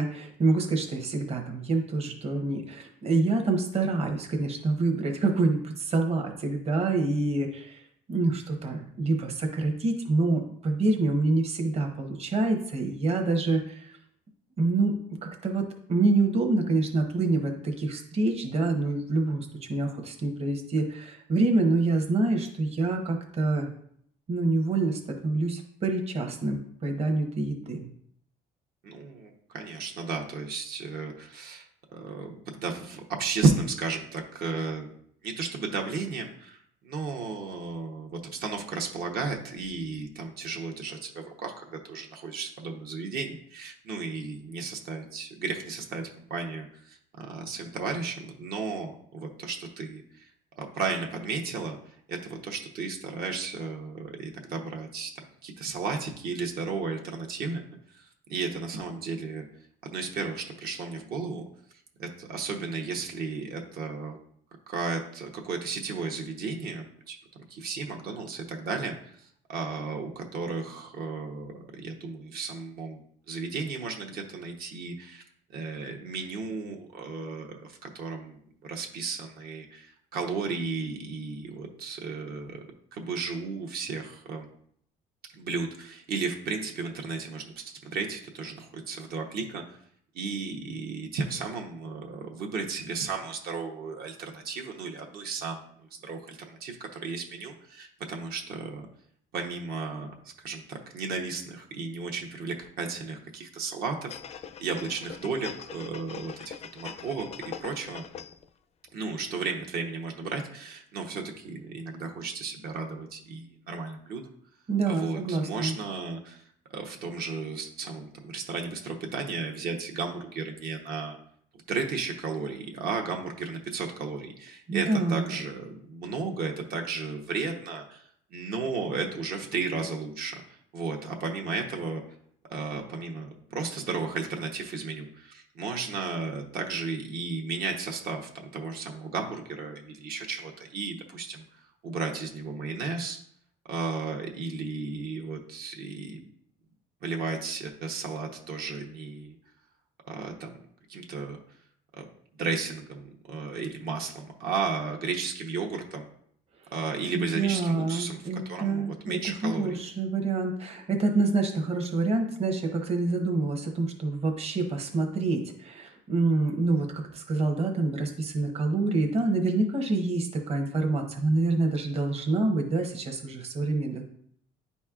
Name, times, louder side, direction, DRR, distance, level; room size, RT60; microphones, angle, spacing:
voice 1, 0.0-7.8 8.1-14.0 14.6-23.7 24.3-27.9 114.7-115.8 124.7-125.3 157.3-174.0, right 3 dB, 35° right, 2 dB, 1.0 m, -27 dB
voice 2, 28.8-34.9 35.2-50.3 50.6-55.1 55.4-57.6 57.9-59.4 59.8-61.5 62.0-64.2 64.7-67.2 67.5-75.2 75.5-84.5 85.3-89.8 90.1-98.9 99.3-108.0 108.9-114.2 114.8-116.4 116.7-121.2 121.7-132.1 132.5-141.4 141.8-143.2 143.7-146.2 147.0-149.4 150.1-150.6 150.9-151.4 152.0-152.1 152.4-156.1 156.7-159.8, right 4 dB, 65° right, 2 dB, 1.0 m, -34 dB
sound 1, 104.1-108.5 108.9-109.0, left 7 dB, 40° left, 0.4 m, -42 dB
9.8 x 4.2 x 2.4 m, 0.65 s
cardioid pair, 110°, 17 cm